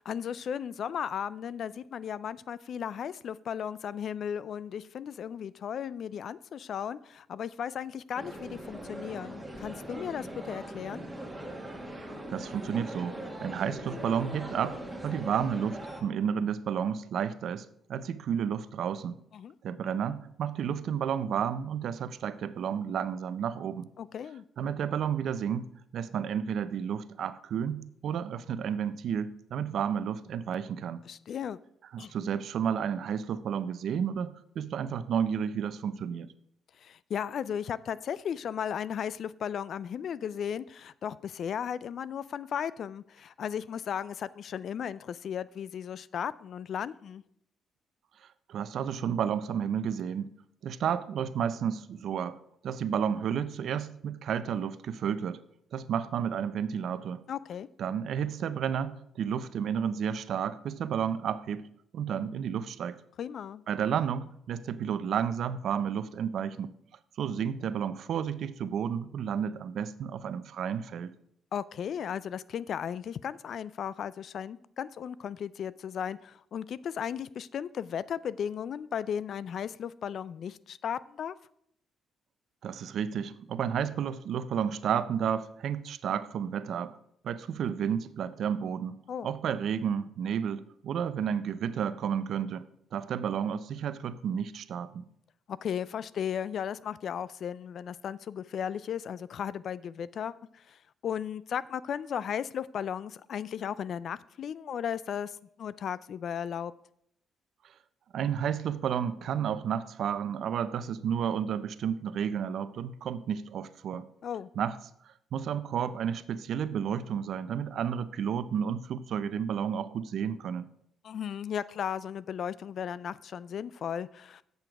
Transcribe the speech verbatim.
An so schönen Sommerabenden, da sieht man ja manchmal viele Heißluftballons am Himmel und ich finde es irgendwie toll, mir die anzuschauen, aber ich weiß eigentlich gar nicht, wie die funktionieren. Kannst du mir das bitte erklären? Das funktioniert so. Ein Heißluftballon hebt ab, weil die warme Luft im Inneren des Ballons leichter ist als die kühle Luft draußen. Mhm. Der Brenner macht die Luft im Ballon warm und deshalb steigt der Ballon langsam nach oben. Okay. Damit der Ballon wieder sinkt, lässt man entweder die Luft abkühlen oder öffnet ein Ventil, damit warme Luft entweichen kann. Verstehe. Hast du selbst schon mal einen Heißluftballon gesehen oder bist du einfach neugierig, wie das funktioniert? Ja, also ich habe tatsächlich schon mal einen Heißluftballon am Himmel gesehen, doch bisher halt immer nur von weitem. Also ich muss sagen, es hat mich schon immer interessiert, wie sie so starten und landen. Du hast also schon Ballons am Himmel gesehen. Der Start läuft meistens so ab, dass die Ballonhülle zuerst mit kalter Luft gefüllt wird. Das macht man mit einem Ventilator. Okay. Dann erhitzt der Brenner die Luft im Inneren sehr stark, bis der Ballon abhebt und dann in die Luft steigt. Prima. Bei der Landung lässt der Pilot langsam warme Luft entweichen. So sinkt der Ballon vorsichtig zu Boden und landet am besten auf einem freien Feld. Okay, also das klingt ja eigentlich ganz einfach, also scheint ganz unkompliziert zu sein. Und gibt es eigentlich bestimmte Wetterbedingungen, bei denen ein Heißluftballon nicht starten darf? Das ist richtig. Ob ein Heißluftballon starten darf, hängt stark vom Wetter ab. Bei zu viel Wind bleibt er am Boden. Auch Oh, bei Regen, Nebel oder wenn ein Gewitter kommen könnte, darf der Ballon aus Sicherheitsgründen nicht starten. okay, verstehe. Ja, das macht ja auch Sinn, wenn das dann zu gefährlich ist, also gerade bei Gewitter. Und sag mal, können so Heißluftballons eigentlich auch in der Nacht fliegen oder ist das nur tagsüber erlaubt? Ein Heißluftballon kann auch nachts fahren, aber das ist nur unter bestimmten Regeln erlaubt und kommt nicht oft vor. Oh, Nachts muss am Korb eine spezielle Beleuchtung sein, damit andere Piloten und Flugzeuge den Ballon auch gut sehen können. mhm, ja klar, so eine Beleuchtung wäre dann nachts schon sinnvoll.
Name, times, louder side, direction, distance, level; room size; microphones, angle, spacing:
voice 1, 0.0-11.0 19.3-19.5 24.0-24.4 31.1-31.6 32.0-32.1 36.8-47.2 57.3-57.7 63.2-63.6 71.5-81.3 89.1-89.3 95.5-106.7 114.2-114.5 121.0-124.4, left 8 dB, 60° left, 0.3 m, -35 dB
sound 1, 8.1-16.0, right 1 dB, 5° right, 1.7 m, -40 dB
voice 2, 12.3-19.2 19.6-23.9 24.6-25.7 25.9-31.0 31.9-36.3 48.5-50.3 50.6-52.4 52.6-55.4 55.7-57.2 57.8-61.6 61.9-63.0 63.7-66.7 67.2-71.1 82.6-87.0 87.2-89.0 89.2-92.7 92.9-95.1 108.1-114.1 114.6-114.8 115.3-120.7, right 8 dB, 70° right, 0.5 m, -31 dB
7.8 x 6.9 x 4.7 m
cardioid pair, 90°, 0 cm